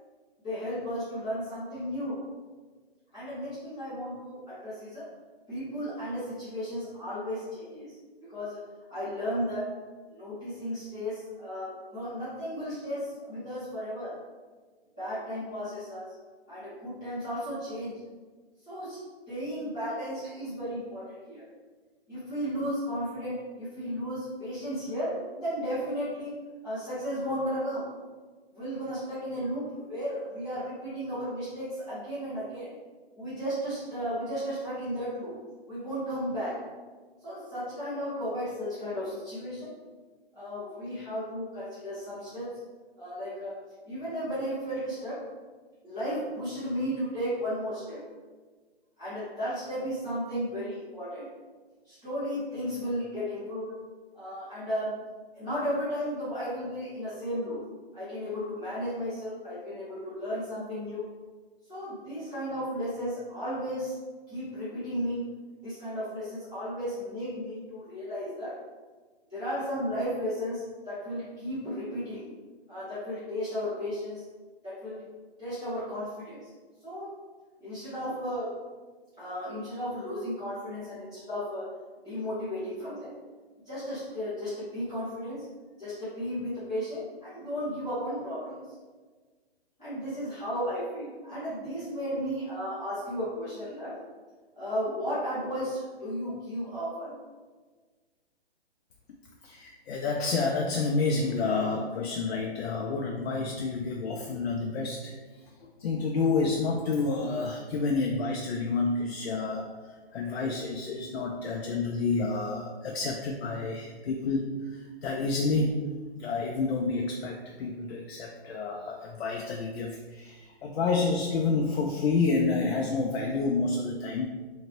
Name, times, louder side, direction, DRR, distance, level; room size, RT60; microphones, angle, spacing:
voice 1, 0.4-2.2 3.1-5.0 5.5-7.9 8.3-8.6 8.9-9.7 10.1-14.1 15.0-16.1 16.5-17.9 18.7-19.0 19.3-21.4 22.1-26.3 26.6-27.9 28.5-32.7 33.2-35.4 35.7-36.6 37.2-39.7 40.4-42.5 43.0-43.5 43.8-45.2 45.8-48.0 49.0-51.3 51.9-53.7 54.1-54.9 55.3-57.6 57.9-61.1 61.7-63.9 64.3-65.2 65.6-68.5 69.3-72.3 72.7-74.2 74.6-75.0 75.4-76.4 76.8-77.1 77.6-78.5 79.2-81.6 82.0-83.1 83.7-85.4 85.8-88.6 89.8-93.9 94.5-97.2, equal, 5° left, -16 dB, 0.3 m, -34 dB
voice 2, 99.4-105.1 105.8-109.7 110.1-115.8 116.2-124.3, left 4 dB, 75° left, 1 dB, 0.5 m, -29 dB
2.9 x 2.7 x 3.0 m, 1.4 s
hypercardioid pair, 155°, 31 cm